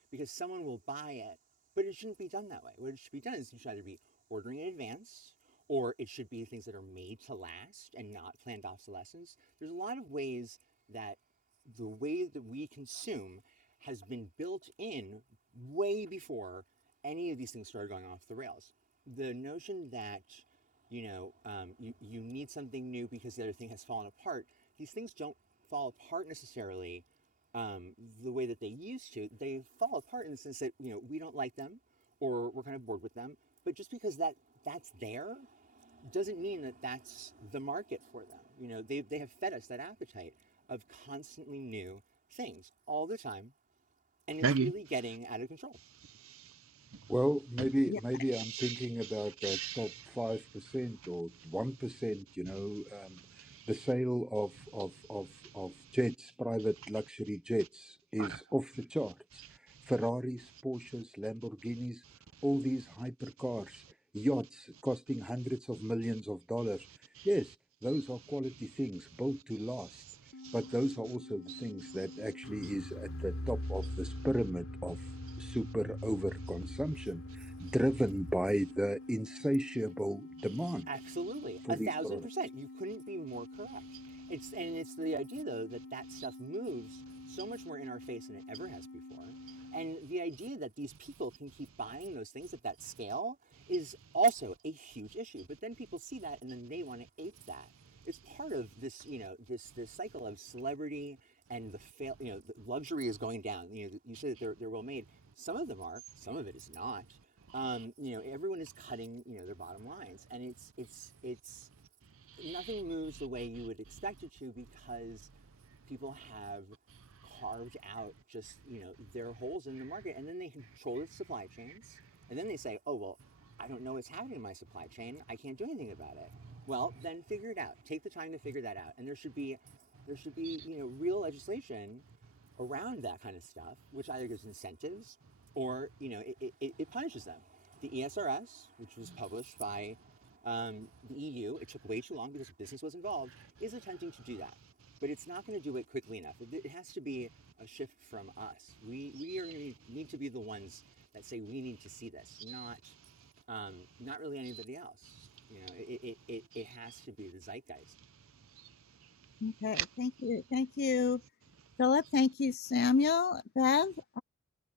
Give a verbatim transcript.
because someone will buy it, but it shouldn't be done that way. What it should be done is you should either be ordering in advance, or it should be things that are made to last and not planned obsolescence. There's a lot of ways that the way that we consume has been built in way before any of these things started going off the rails. The notion that, you know, um, you, you need something new because the other thing has fallen apart, these things don't fall apart necessarily um, the way that they used to. They fall apart in the sense that, you know, we don't like them or we're kind of bored with them. But just because that that's there doesn't mean that that's the market for them. You know, they they have fed us that appetite of constantly new things all the time, and it's maybe. really getting out of control. Well, maybe yeah. maybe I'm thinking about that top five percent or one percent. You know, um, the sale of of of of jets, private luxury jets, is off the charts. Ferraris, Porsches, Lamborghinis, all these hypercars, yachts costing hundreds of millions of dollars. Yes, those are quality things built to last. But those are also the things that actually is at the top of this pyramid of super overconsumption, driven by the insatiable demand. Absolutely, a thousand percent. You couldn't be more correct. It's and it's the idea though that that stuff moves so much more in our face than it ever has before. And the idea that these people can keep buying those things at that scale is also a huge issue. But then people see that and then they want to ape that. It's part of this, you know, this this cycle of celebrity and the fail. You know, the luxury is going down. You know, you say that they're they're well made. Some of them are. Some of it is not. Um, you know, everyone is cutting, you know, their bottom lines, and it's it's it's nothing moves the way you would expect it to because people have carved out just, you know, their holes in the market, and then they control the supply chains, and then they say, oh well, I don't know what's happening in my supply chain. I can't do anything about it. Well, then figure it out. Take the time to figure that out. And there should be, there should be, you know, real legislation around that kind of stuff, which either gives incentives or, you know, it, it, it punishes them. The E S R S, which was published by um, the E U, it took way too long because business was involved, is attempting to do that. But it's not going to do it quickly enough. It, it has to be a shift from us. We we are going to need to be the ones that say we need to see this, not um, not really anybody else. You know, it, it, it, it has to be the zeitgeist. Okay, thank you. Thank you, Philip. Thank you, Samuel. Bev?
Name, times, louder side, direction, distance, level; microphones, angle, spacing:
voice 1, 0.1-1.4 1.8-4.0 4.3-10.6 10.9-11.2 11.6-15.2 15.5-16.6 17.0-18.7 19.1-20.4 20.9-24.5 24.8-25.3 25.7-27.0 27.5-31.8 32.2-33.4 33.6-42.0 42.3-43.5 44.3-45.8 80.9-87.0 87.3-89.4 89.7-97.7 98.0-107.2 107.5-111.7 112.4-115.3 115.9-116.8 117.2-122.0 122.3-123.2 123.6-132.0 132.6-135.2 135.6-144.5 145.0-147.3 147.6-150.8 151.1-152.9 153.5-157.9, right 2 dB, 35° right, 4.2 m, -41 dB
voice 2, 44.4-44.7 46.0-47.1 47.6-47.7 48.3-51.6 52.1-52.2 52.5-53.9 54.9-56.0 58.2-58.4 59.4-59.9 60.7-61.0 61.7-62.5 63.2-63.3 64.2-64.3 65.8-65.9 66.6-67.3 67.9-69.1 69.6-70.9 71.5-72.3 72.6-72.7 75.2-75.6 77.6-77.7 80.4-80.5 83.9-84.0 86.1-86.3 89.2-89.7 104.1-104.2 107.5-107.8 110.0-110.1 112.0-112.8 113.4-113.5 115.6-115.8 117.0-117.4 121.9-122.3 126.4-126.6 130.4-130.6 139.0-139.2 149.1-149.5 151.2-151.3 152.3-153.3 154.4-154.6 155.2-155.8 156.5-156.6 158.2-159.9, right 6 dB, 65° right, 0.7 m, -44 dB
voice 3, 47.1-55.3 55.5-62.0 62.4-63.8 64.1-66.9 67.2-67.5 67.8-70.0 70.5-75.1 75.4-80.9 81.7-82.2, equal, 5° right, 0.6 m, -35 dB
sound 1, 70.3-89.9, left 2 dB, 85° left, 4.6 m, -49 dB
Car, 72.4-78.6 78.9-79.0, equal, 65° left, 3.4 m, -42 dB
voice 4, 159.4-161.2 161.8-164.2, left 5 dB, 45° left, 0.4 m, -29 dB
head